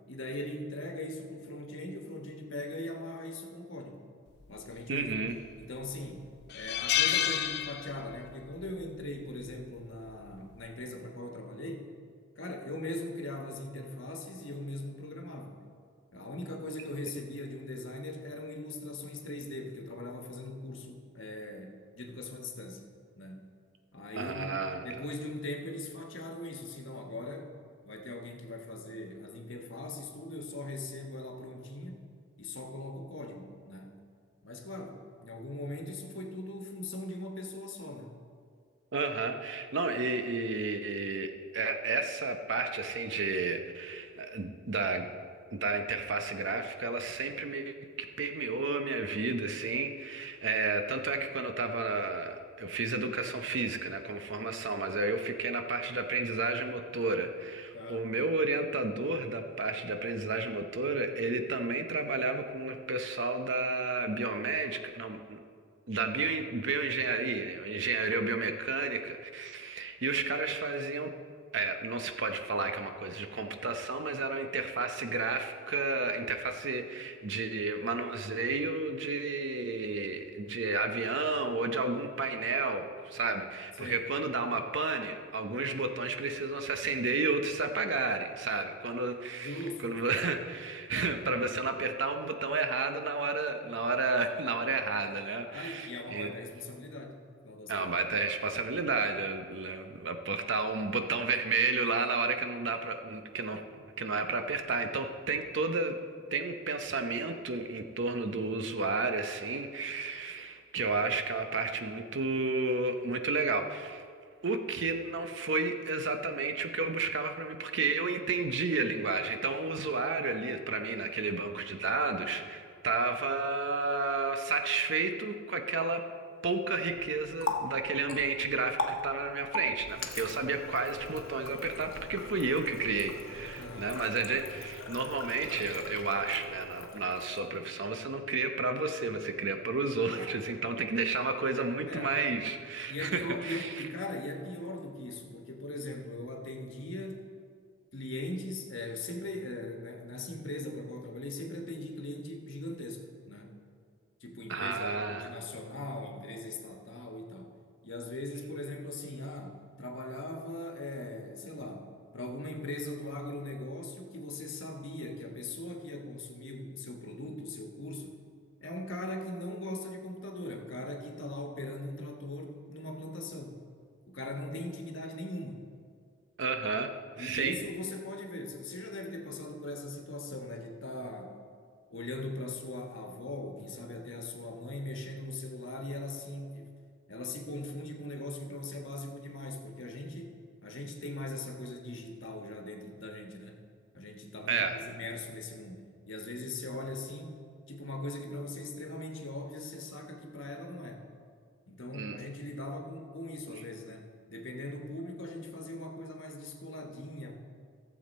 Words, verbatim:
E daí ele entrega isso com o front-end, o front-end pega e amarra isso com o código. Basicamente. Uhum. Então, assim, é, a coisa foi fatiada, né? Porque quando eu entrei, por exemplo, na, na empresa para a qual eu trabalhei, cara, eu mesmo criava as interfaces e eu mesmo programava. A única coisa que eu recebia de um designer eram ilustrações três D, porque eu trabalhava fazendo um curso é, de educação à distância, né? Aí, ah. depois de um tempo, eles fatiaram isso, assim, não, agora vai ter alguém que vai fazer as interfaces, tudo, eu só recebo ela prontinha e só coloco o código, né? Mas, claro, em algum momento isso foi tudo função de uma pessoa só, né? Uhum. Não, e, e, e essa parte, assim, de... da da interface gráfica, ela sempre meio que permeou a minha vida, assim, é, tanto é que quando eu estava, eu fiz educação física, né, como formação, mas aí eu fiquei na parte de aprendizagem motora. O meu orientador da parte de aprendizagem motora, ele também trabalhava com o pessoal da biomédica, não, da bio, bioengenharia, engenharia ou biomecânica, e os caras faziam É, não se pode falar que é uma coisa de computação, mas era uma interface gráfica, interface de manuseio de, de avião ou de algum painel, sabe? Porque quando dá uma pane, alguns botões precisam se acender e outros se apagarem, sabe? Quando, quando para você não apertar um botão errado na hora, na hora, na hora errada, né? E é uma baita responsabilidade. É uma baita responsabilidade. Apertar um botão vermelho lá na hora que não dá pra, que não, que não é para apertar. Então tem toda tem um pensamento em torno do usuário, assim, que eu acho que é uma parte muito muito legal. O que não foi exatamente o que eu buscava para mim, porque eu entendia a linguagem. Então o usuário ali, para mim, naquele banco de dados, estava satisfeito com aquela pouca riqueza daquele ambiente gráfico que estava na minha frente, né? Porque eu sabia quais os botões apertar, porque fui eu que criei, né? Mas a gente, normalmente, eu, eu acho, né? Na, na sua profissão, você não cria para você, você cria para os outros, então tem que deixar uma coisa muito é. mais... E é pior, e, cara, e é pior do que isso, porque, por exemplo, eu atendia clientes, é, eu sempre, é, né, nessa empresa para a qual eu trabalhei, sempre atendi cliente gigantesco, né? Tipo empresa ah. multinacional, empresa estatal e tal. E às vezes, por exemplo, assim, ah, trabalhava, é, sei lá, para alguma empresa do agronegócio que você sabia que a pessoa que ia consumir o seu produto, o seu curso, é um cara que não gosta de computador, é um cara que está lá operando um trator numa plantação. O cara não tem intimidade nenhuma. Aham, uh-huh. Sim. Isso você pode ver. Você já deve ter passado por essa situação, né, de estar... Tá olhando para sua avó, quem sabe até a sua mãe, mexendo no celular e ela, assim, ela se confunde com um negócio que para você é básico demais, porque a gente, a gente tem mais essa coisa digital já dentro da gente, né? A gente está mais é. imerso nesse mundo. E às vezes você olha assim, tipo uma coisa que para você é extremamente óbvia, você saca que para ela não é. Então hum. a gente lidava com, com isso às vezes, né? Dependendo do público, a gente fazia uma coisa mais descoladinha,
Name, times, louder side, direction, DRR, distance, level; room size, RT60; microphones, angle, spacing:
voice 1, 0.1-4.0 4.5-5.1 5.6-11.9 12.4-15.6 16.1-22.8 23.2-23.5 23.9-27.5 27.8-32.0 32.4-34.0 34.4-38.2 57.7-58.1 83.8-84.0 89.4-90.0 95.5-97.2 97.4-97.9 133.6-133.9 140.1-140.3 141.9-142.2 142.9-147.3 147.9-153.6 154.2-157.5 157.8-161.9 162.1-168.2 168.6-173.6 174.1-175.7 177.2-181.4 181.9-186.7 187.1-193.6 193.9-197.4 197.7-201.0 201.7-207.3, left 1 dB, 70° left, 3 dB, 1.2 m, -40 dB
voice 2, 4.9-5.3 24.2-24.8 38.9-45.1 45.5-65.4 65.9-71.1 71.5-96.3 97.7-103.6 104.0-106.0 106.3-114.0 114.4-126.0 126.4-143.9 154.5-155.3 176.4-176.9 177.2-177.6 194.5-194.8 201.9-202.2, right 3 dB, 60° right, 7 dB, 0.7 m, -32 dB
sound 1, 5.1-5.6 6.0-6.1 6.5-8.3 8.6-8.8 10.1-10.4, left 11 dB, 55° left, 0.5 m, -30 dB
Water tap faucet, 126.9-137.7, left 3 dB, 90° left, 0.9 m, -40 dB
15.0 x 7.2 x 4.1 m, 2.1 s
head